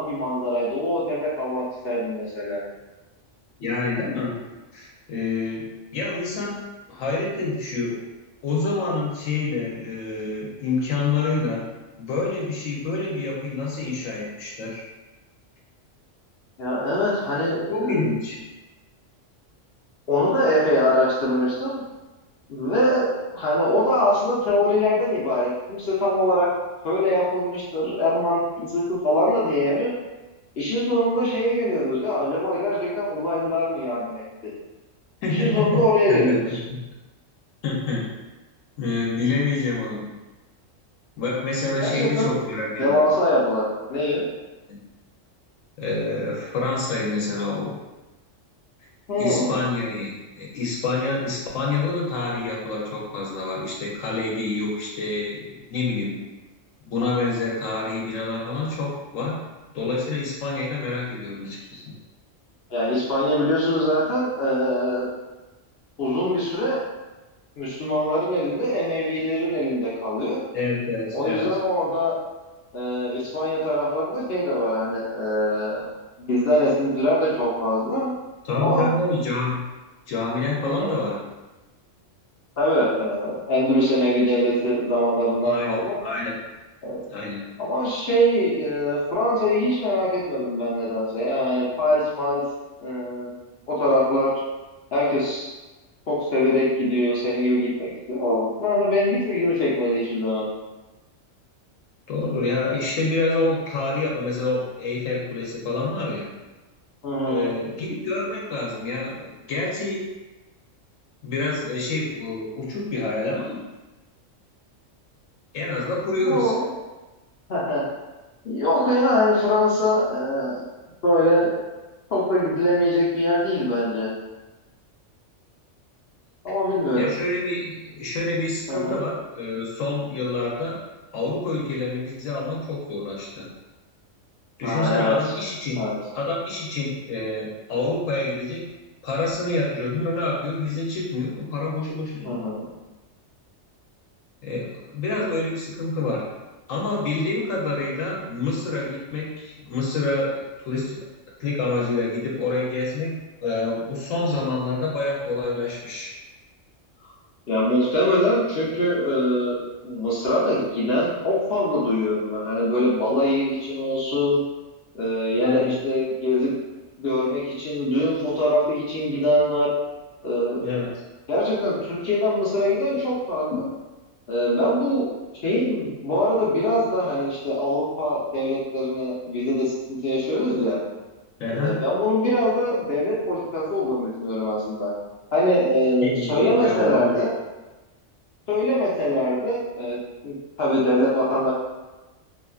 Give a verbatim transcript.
bir manzaraydı. O otelde kalmak isterdim mesela. Yani değil mi? Ee, ya insan hayrete düşüyor. O zamanın şeyle, e, imkanlarıyla böyle bir şey, böyle bir yapıyı nasıl inşa etmişler? Ya evet hani Çok ilginç. onu da epey araştırmıştım ve hani o da aslında teorilerden ibaret. Kimse tam olarak böyle yapılmıştır, en mantıklısı falan da diyemiyor. İşin sonunda şeye geliyoruz ya, acaba gerçekten olaylar mı yardım etti? İşin sonunda oraya geliyoruz. Ee, bilemeyeceğim onu. Bak mesela şeyi Gerçekten çok merak ediyorum. devasa yapılar. Neyi? Ee, Fransa'yı mesela o. Hmm. İspanya'yı. E, İspanya, İspanya'da da tarihi yapılar çok fazla var. İşte Kaledi yok işte ne bileyim. Buna benzer tarihi binalar falan çok var. Dolayısıyla İspanya'yı da merak ediyorum açıkçası. Yani İspanya biliyorsunuz zaten eee, uzun bir süre Müslümanların elinde, Emevilerin elinde kalıyor. Evet, evet, O yüzden evet. orada eee, İspanya taraflarında şey de var hani eee bizden esintiler de çok fazla. Tabii tabii Ama tabii cam, camiler falan da var. evet, eee Endülüs Emevi Devleti zamanlarından Aynen, kalma. aynen, Evet. aynen. Ama şey, eee, Fransa'yı hiç merak etmedim ben nedense. Yani Paris, Paris, eee, o taraflar herkes çok severek gidiyor, senin gibi gitmek istiyor falan. Yani benim hiç ilgimi çekmedi hiçbir zaman. Doğrudur ya işte biraz o tarihi yapı mesela o Eyfel Kulesi falan var ya. Hı hı. E, gidip görmek lazım ya. Gerçi biraz e, şey bu, uçuk bir hayal ama en azından kuruyoruz. Yok. Yok yani Fransa eee, böyle çok da gidilemeyecek bir yer değil bence. Ama Ya bilmiyorum. şöyle bir şöyle bir Hı sıkıntı hı. var. E, son yıllarda Avrupa ülkelerinin vize almak çok zorlaştı. Ha, Düşünsene adam evet. iş için Evet. adam iş için e, Avrupa'ya gidecek. Parasını yatırıyor. Bilmem ne yapıyor. Vize çıkmıyor. Bu para boşu Hı boşuna. hı. E, biraz böyle bir sıkıntı var. Ama bildiğim kadarıyla Mısır'a gitmek, Mısır'a turistik amacıyla gidip orayı gezmek e, bu son zamanlarda bayağı kolaylaşmış. Ya muhtemelen çünkü e, Mısır'a da giden çok fazla duyuyorum ben. Hani böyle balayı için olsun e, ya da işte gezip görmek için, düğün fotoğrafı için giden var. E, Evet. gerçekten Türkiye'den Mısır'a giden çok fazla. E, ben bu şeyin bu arada biraz da hani işte Avrupa devletlerine vizede sıkıntı yaşıyoruz ya. Ee, Aha. Ben bunun biraz da devlet politikası olduğunu düşünüyorum aslında. Hani e, Kesinlikle söylemeseler olabilir. de söylemeseler de e, tabii devlet vatandaşı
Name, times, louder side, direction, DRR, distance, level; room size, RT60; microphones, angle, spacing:
voice 1, 0.0-2.6 16.6-18.0 20.1-21.8 22.5-26.5 26.8-29.9 30.6-34.5 35.3-36.5 41.7-42.3 42.8-44.2 49.1-49.6 62.7-65.1 66.0-66.8 67.6-70.4 71.1-72.1 72.7-75.8 76.2-78.1 78.6-78.9 80.6-81.0 82.6-86.0 86.8-87.1 87.6-92.4 92.8-93.3 93.7-94.3 94.9-95.5 96.1-100.5 107.0-107.5 116.2-116.6 117.5-117.9 118.4-120.7 121.0-121.6 122.1-124.1 126.4-127.1 128.7-129.0 134.6-135.1 135.7-136.0 142.2-142.7 157.5-159.6 159.8-164.4 164.9-166.5 167.0-169.7 170.2-170.7 171.3-173.7 174.3-175.1 175.4-180.8 181.5-184.9 185.3-187.3 188.5-191.5, left 1 dB, 55° left, -7 dB, 0.8 m, -23 dB
voice 2, 3.6-4.4 4.7-8.0 8.4-11.7 12.0-14.8 17.7-18.4 35.2-36.8 37.6-38.1 38.8-40.1 41.2-43.1 45.8-47.8 49.2-56.2 56.8-59.4 59.7-61.8 70.5-71.6 78.4-79.6 80.1-81.3 85.4-86.4 87.1-87.5 102.1-106.3 107.3-110.1 111.2-113.7 115.5-116.5 127.0-130.8 131.1-133.5 134.6-135.8 136.1-138.7 139.0-142.4 144.4-146.3 146.7-151.0 151.4-156.1 165.4-165.8 170.6-170.9 173.5-173.7 181.4-181.8 186.0-187.2, left 3 dB, 90° left, -2 dB, 1.0 m, -27 dB
2.8 x 2.5 x 2.3 m, 1.1 s
omnidirectional pair, 1.3 m